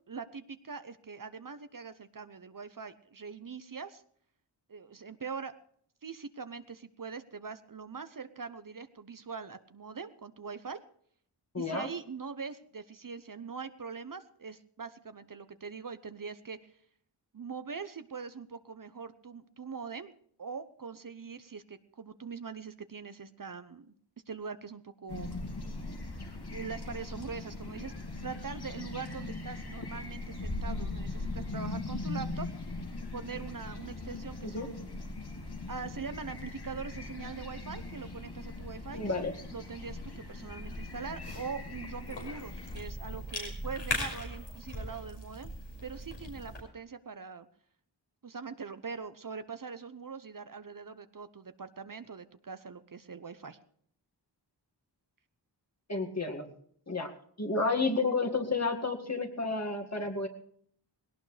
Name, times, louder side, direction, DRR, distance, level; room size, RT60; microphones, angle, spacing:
voice 1, 0.1-4.0 4.7-5.5 6.0-10.8 11.6-16.7 17.3-20.1 20.4-23.9 24.3-25.3 26.5-27.9 28.2-32.5 33.1-34.7 35.7-39.2 39.5-45.5 45.8-47.5 48.2-53.6, right 5 dB, 45° right, 11 dB, 0.9 m, -42 dB
voice 2, 11.5-11.9 34.4-34.7 38.9-39.3 55.9-56.5 56.9-60.3, left 3 dB, 35° left, 3 dB, 2.1 m, -31 dB
sound 1, 25.1-42.9, left 2 dB, 60° left, 2.8 m, -40 dB
Cough / Chewing mastication, 40.7-46.6, left 1 dB, 90° left, 5.9 m, -40 dB
19.5 x 18.0 x 3.4 m, 0.63 s
wide cardioid pair, 80°, 44 cm